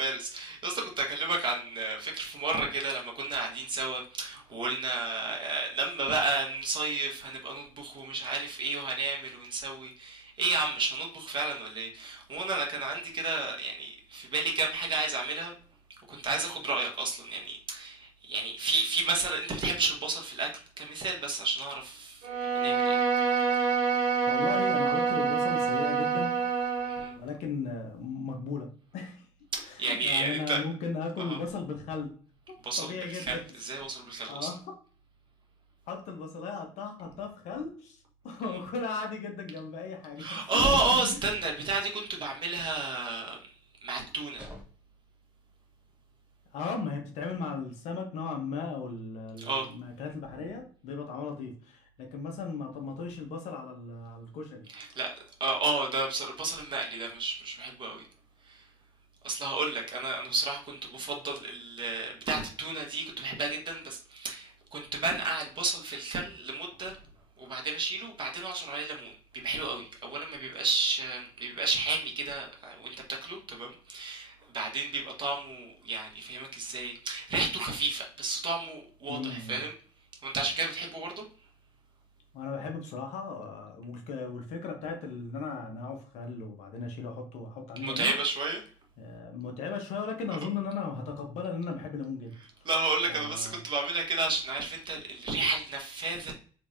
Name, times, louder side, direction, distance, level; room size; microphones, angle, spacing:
voice 1, 0.0-15.5 16.1-22.3 22.5-23.0 26.9-27.1 29.5-30.6 31.2-31.4 32.6-34.5 40.2-43.4 43.8-44.5 49.4-49.7 54.7-58.0 58.5-58.6 59.2-67.0 67.4-69.1 69.4-79.7 80.2-81.2 87.8-88.6 92.6-96.3, right 3 dB, 40° right, 1.4 m, -32 dB
Bowed string instrument, 22.2-27.2, right 5 dB, 75° right, 0.9 m, -27 dB
voice 2, 24.3-26.3 27.2-28.7 28.9-29.3 29.7-32.1 32.8-33.4 34.3-34.6 35.9-41.2 46.5-54.7 61.0-61.1 79.1-79.6 82.3-88.1 89.0-92.4 93.1-93.6, left 5 dB, 70° left, 1.0 m, -37 dB
sound 1, 40.6-41.4 44.3-44.6, left 1 dB, 10° right, 1.2 m, -36 dB
3.4 x 3.2 x 2.7 m
supercardioid pair, 70°, 12 cm